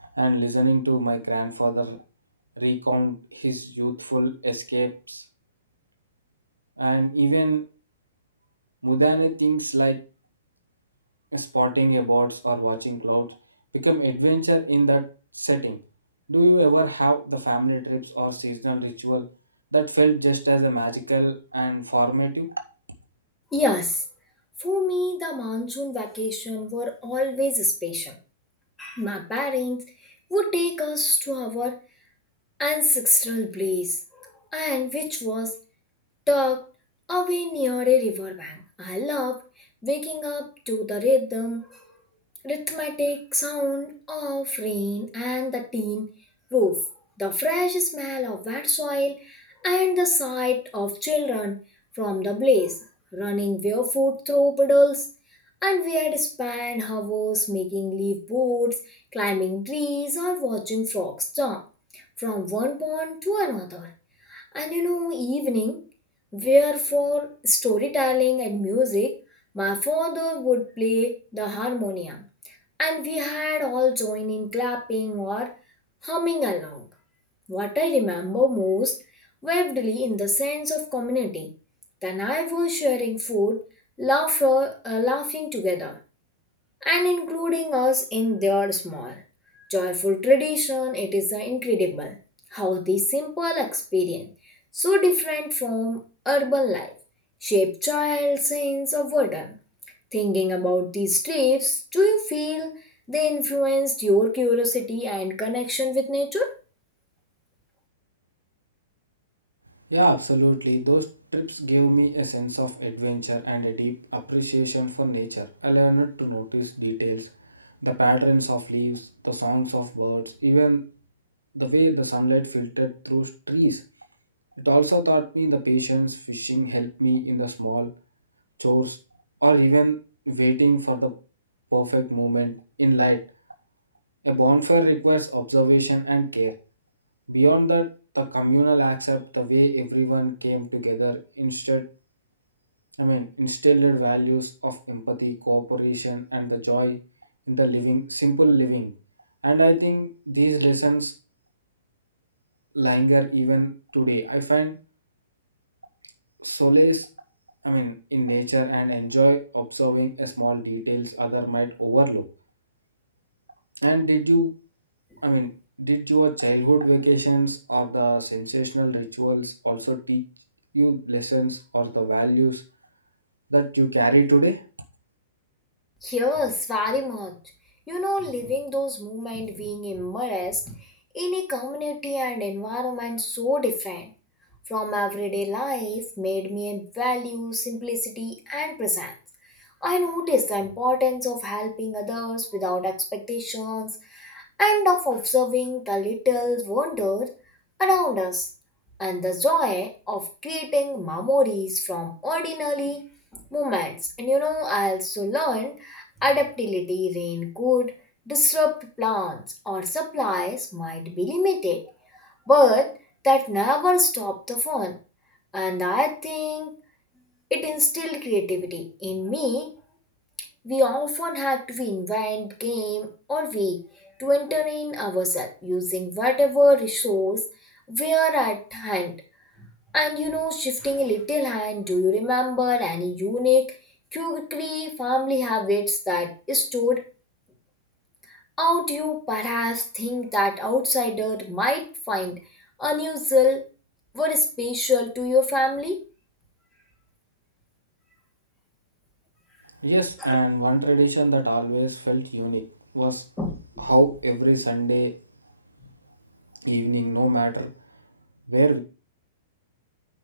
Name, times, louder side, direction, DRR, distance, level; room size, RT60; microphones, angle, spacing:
voice 1, 0.2-2.0 2.6-5.2 6.8-7.6 8.8-10.0 11.3-13.3 13.8-15.0 15.3-15.8 16.3-19.2 19.7-22.5 109.9-111.0 111.3-117.3 117.8-120.8 121.5-123.8 124.6-127.9 128.6-129.0 129.4-130.0 130.3-131.1 131.7-133.2 134.2-136.5 137.3-137.9 138.1-141.8 143.0-147.0 147.5-148.9 149.4-151.1 152.7-154.7 156.4-157.1 157.6-162.2 163.8-164.5 165.2-165.5 165.8-170.2 170.7-172.6 173.5-174.6 249.8-252.6 252.9-253.2 253.8-255.1 256.6-257.7 258.5-258.8, right 2 dB, 80° right, 8 dB, 0.9 m, -21 dB
voice 2, 23.5-24.0 24.6-28.2 28.8-29.8 30.3-31.7 32.6-34.0 34.5-35.5 36.3-36.6 37.1-39.4 39.8-41.8 42.4-46.0 46.5-46.8 47.2-51.6 52.0-52.7 53.1-55.0 55.6-58.7 59.1-61.6 61.9-63.9 64.3-65.8 66.3-69.1 69.5-72.2 72.8-75.5 76.0-76.8 77.5-78.9 79.4-81.5 82.0-83.6 84.0-86.0 86.8-89.2 89.7-92.2 92.5-94.3 94.7-96.0 96.3-96.9 97.4-99.5 100.1-102.7 103.1-106.5 176.0-177.3 177.9-180.7 181.1-184.1 184.7-189.1 189.8-197.3 197.8-198.5 199.0-203.0 203.5-207.9 208.3-211.8 212.5-212.9 213.2-215.0 215.5-216.7 217.5-219.7 220.6-223.8 224.2-227.4 227.9-229.1 229.9-233.7 234.1-237.0 238.3-242.4 242.8-243.6 244.1-246.0 250.2-250.4 253.4-253.5, left 2 dB, 10° left, 2 dB, 2.6 m, -24 dB
9.0 x 5.1 x 4.8 m, 0.32 s
figure-of-eight pair, 100°, 0 cm